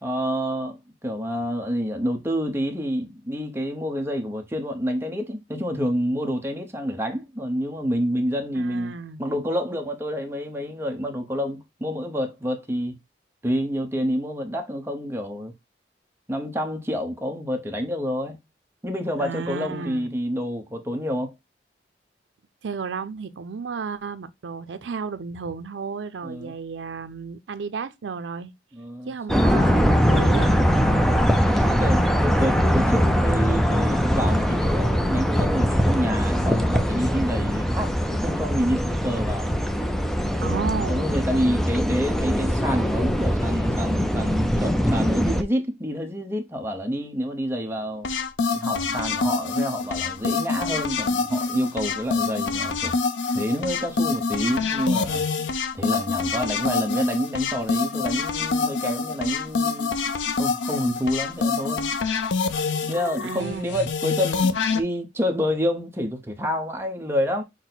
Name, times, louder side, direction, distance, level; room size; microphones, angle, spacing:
voice 1, 0.0-8.9 9.2-13.0 13.4-15.5 16.3-18.4 18.8-21.3 26.2-26.5 28.7-29.1 31.5-39.5 40.8-48.1 48.5-53.0 53.3-55.2 55.7-59.9 60.4-61.9 62.9-67.4, equal, 15° right, 0.8 m, -28 dB
voice 2, 8.6-9.2 19.2-20.1 22.6-28.5 29.0-31.2 32.6-33.0 40.4-41.2 63.2-63.7, right 5 dB, 85° right, 0.5 m, -33 dB
sound 1, 29.3-45.4, equal, ahead, 0.4 m, -22 dB
sound 2, 48.0-64.8, left 4 dB, 90° left, 0.6 m, -26 dB
6.2 x 2.1 x 4.0 m
head